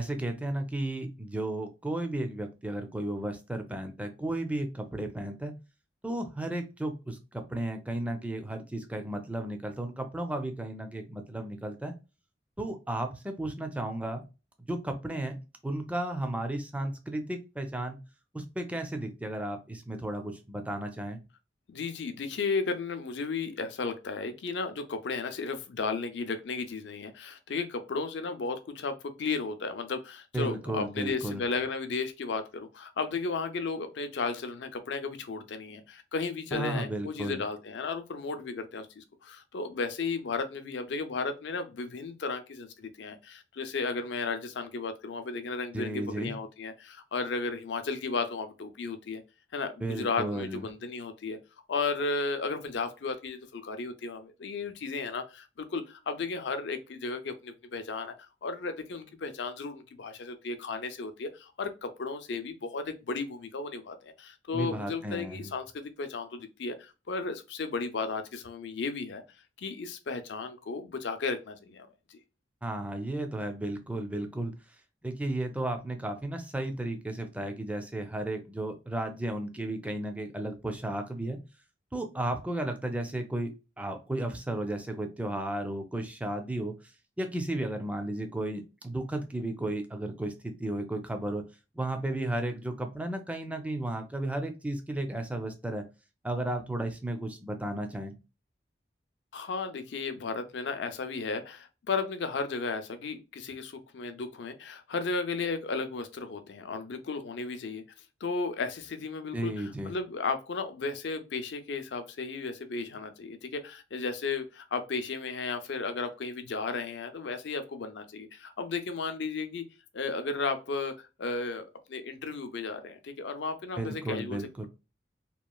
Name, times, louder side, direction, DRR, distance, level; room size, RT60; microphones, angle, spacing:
voice 1, 0.0-5.5 6.0-11.9 12.6-14.2 14.7-15.4 15.6-18.0 18.3-21.2 30.3-31.4 36.5-37.4 45.7-46.3 49.8-50.6 64.5-65.5 72.6-74.5 75.0-81.4 81.9-83.5 83.8-86.8 87.2-91.4 91.8-95.8 96.2-98.1 109.3-109.9 123.8-124.7, right 1 dB, 10° right, 5 dB, 0.4 m, -34 dB
voice 2, 21.7-49.2 49.5-51.4 51.7-58.1 58.4-69.2 69.6-72.2 99.3-107.8 108.2-119.6 119.9-120.9 121.2-124.7, left 4 dB, 70° left, 8 dB, 0.5 m, -34 dB
2.9 x 2.4 x 2.2 m, 0.29 s
head